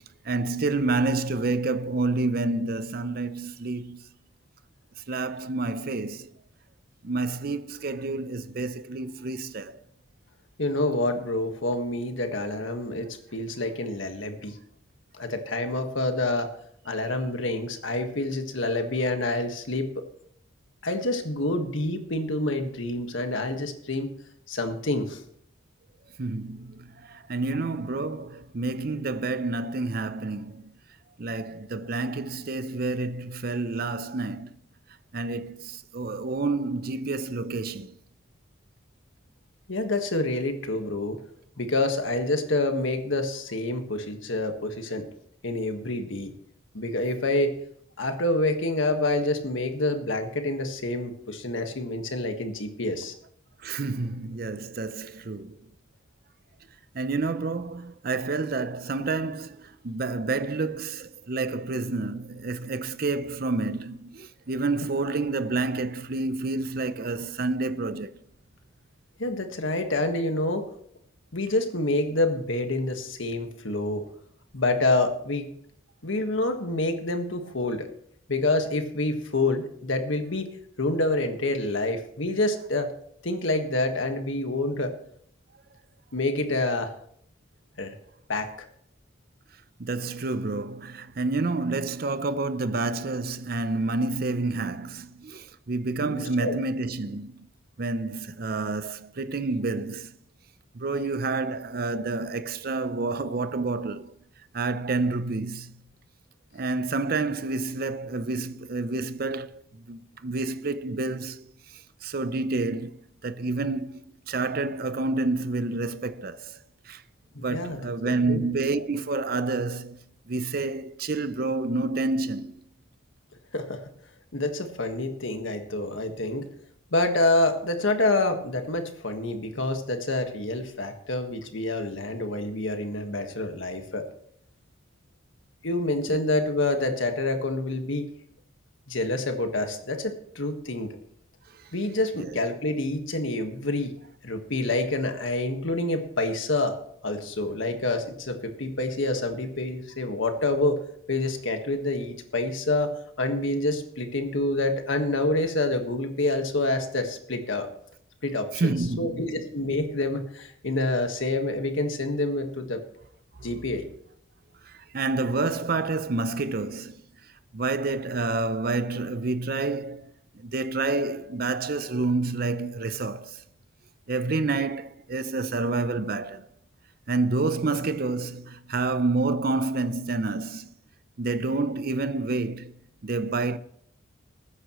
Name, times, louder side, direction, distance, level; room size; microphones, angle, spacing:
voice 1, 0.2-4.0 5.1-6.3 7.0-9.8 26.2-30.7 31.2-34.5 35.1-37.9 53.6-55.6 56.9-68.1 89.8-97.5 97.8-100.1 100.7-104.1 104.5-105.8 106.5-109.6 109.9-111.5 112.0-113.0 113.2-116.6 116.9-117.0 117.4-120.0 120.3-122.6 136.1-136.2 142.2-142.3 158.5-159.3 164.9-167.0 167.5-173.4 174.1-176.5 177.1-180.7 181.2-182.7 183.0-183.6, right 3 dB, 45° right, 0.6 m, -29 dB
voice 2, 10.6-14.6 15.1-16.5 16.8-19.9 20.8-24.1 24.5-25.2 39.7-41.2 41.6-45.1 45.4-46.3 46.7-47.5 48.0-53.1 69.2-70.7 71.3-74.0 74.5-75.5 76.0-77.9 78.3-80.5 80.8-82.9 83.2-84.9 86.1-86.9 87.8-87.9 88.3-88.7 96.0-96.6 117.3-118.4 123.5-123.9 124.3-126.5 126.9-134.1 135.6-138.1 138.9-140.9 141.7-143.9 144.2-146.8 147.0-150.8 151.1-157.7 158.2-162.8 163.4-163.8, left 2 dB, 75° left, 1.5 m, -27 dB
20.0 x 9.7 x 3.1 m
head